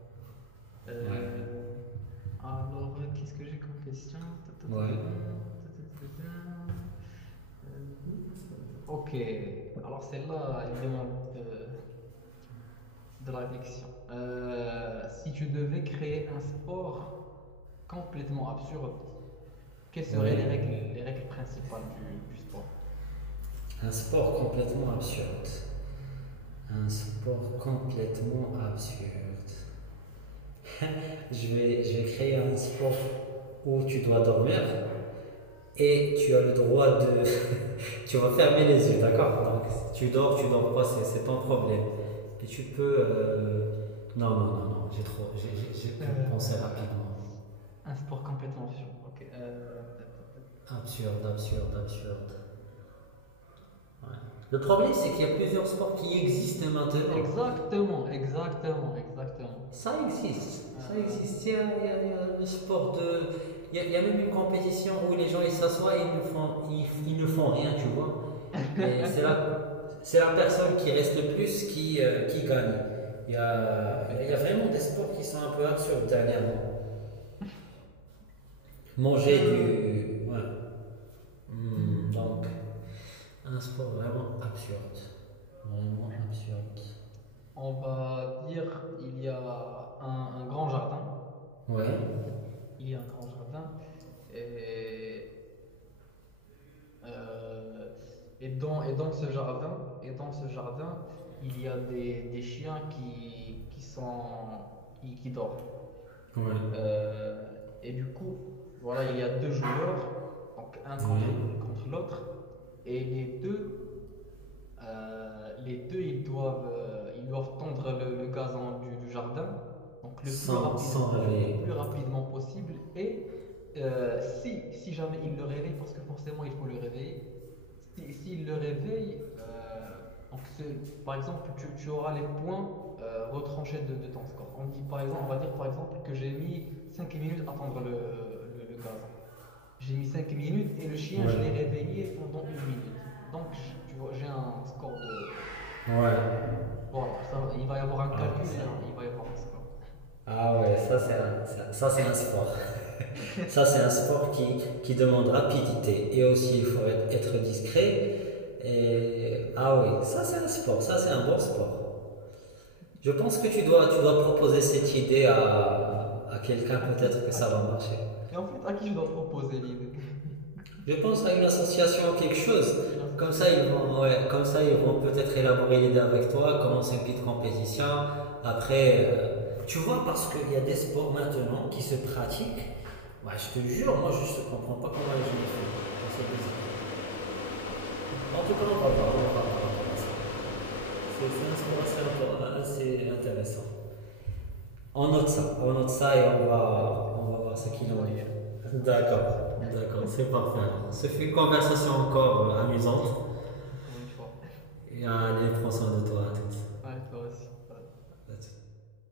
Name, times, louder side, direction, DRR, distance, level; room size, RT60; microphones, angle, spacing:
voice 1, 0.8-1.9 2.4-7.3 7.6-8.1 8.9-11.9 13.2-17.1 17.9-19.0 19.9-22.7 46.0-47.0 47.2-47.3 47.8-50.1 50.4-50.5 57.1-59.7 60.7-61.2 68.5-69.6 73.9-74.4 77.4-77.6 79.3-79.7 81.8-82.7 86.1-86.2 87.6-91.1 92.1-92.4 92.8-93.7 94.3-95.3 97.0-98.1 98.4-101.1 101.4-104.7 105.0-105.7 106.7-108.4 108.8-110.1 110.6-112.3 112.8-113.7 114.8-119.6 120.0-123.3 123.7-127.2 128.0-139.1 139.8-145.9 146.9-149.9 152.0-152.1 153.1-153.6 166.8-167.7 168.3-170.9 172.9-173.4 174.7-174.8 191.6-192.0 196.7-197.0 197.6-198.3 198.8-199.3 199.6-199.7 200.0-200.2 203.7-204.6 206.8-207.9, left 1 dB, 5° right, 2 dB, 0.9 m, -36 dB
voice 2, 4.7-5.0 8.0-8.2 8.6-8.7 20.1-20.4 21.5-22.0 23.8-25.6 26.7-29.6 30.6-33.1 33.6-34.9 35.8-41.9 42.4-43.7 44.1-47.1 50.7-52.2 54.0-54.2 54.5-57.2 59.8-60.6 60.9-63.5 63.7-68.2 68.8-69.4 70.0-72.8 73.3-76.6 79.0-80.5 81.5-82.5 83.0-85.1 85.6-86.6 91.7-92.1 106.4-106.7 108.9-109.0 109.6-109.8 111.0-111.4 120.3-121.5 141.2-141.5 142.5-143.3 144.9-146.7 148.1-148.7 149.2-149.3 150.3-158.3 158.6-161.8 163.0-168.0 170.9-179.3 179.6-183.0 183.2-185.7 186.0-186.6 188.1-190.2 191.2-193.6 194.9-198.1 198.6-203.5 203.9-204.0 204.9-206.4, right 3 dB, 55° right, 0 dB, 0.9 m, -27 dB
sound 1, 184.9-192.2, left 2 dB, 65° left, 1.1 m, -36 dB
11.5 x 3.8 x 4.1 m, 2.1 s
figure-of-eight pair, 90°, 0 cm